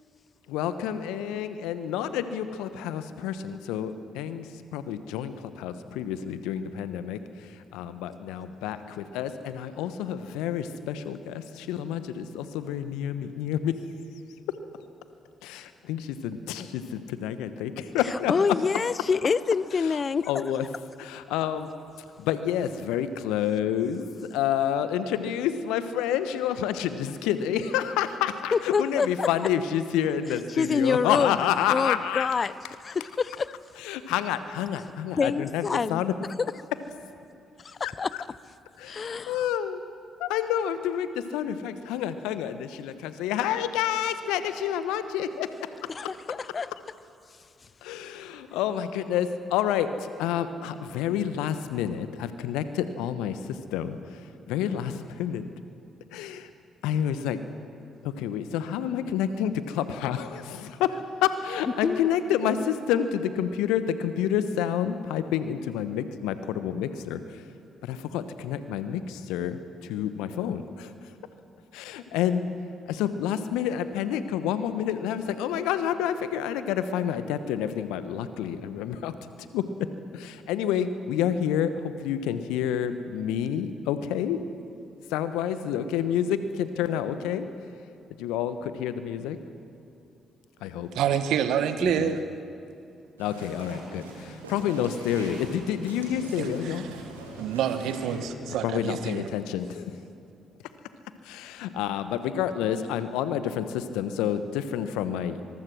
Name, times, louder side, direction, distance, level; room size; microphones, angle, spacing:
voice 1, 0.5-13.7 15.4-18.5 19.8-20.0 20.3-20.7 21.0-21.7 22.2-32.3 33.8-35.6 35.9-36.1 37.8-37.9 38.8-39.8 40.2-45.5 47.8-55.5 56.1-56.5 56.8-57.4 58.0-67.4 67.8-70.9 71.7-72.5 72.9-79.1 79.5-79.6 80.1-84.4 85.1-87.5 88.2-89.4 90.6-90.9 91.8-92.1 93.2-96.8 98.5-100.0 101.2-105.4, left 9 dB, 70° left, 1.2 m, -29 dB
voice 2, 18.3-20.3 28.5-29.3 30.6-31.4 31.7-32.5 32.8-33.5 35.2-36.0 37.6-38.1 38.9-39.3 45.9-46.7 61.8-62.1, left 5 dB, 40° left, 0.6 m, -26 dB
voice 3, 90.9-92.2 96.4-96.7 97.4-99.3, right 9 dB, 65° right, 1.3 m, -27 dB
sound 1, 93.2-98.2, right 2 dB, 90° right, 2.9 m, -42 dB
24.0 x 22.5 x 6.3 m
hypercardioid pair, 45°, 0 cm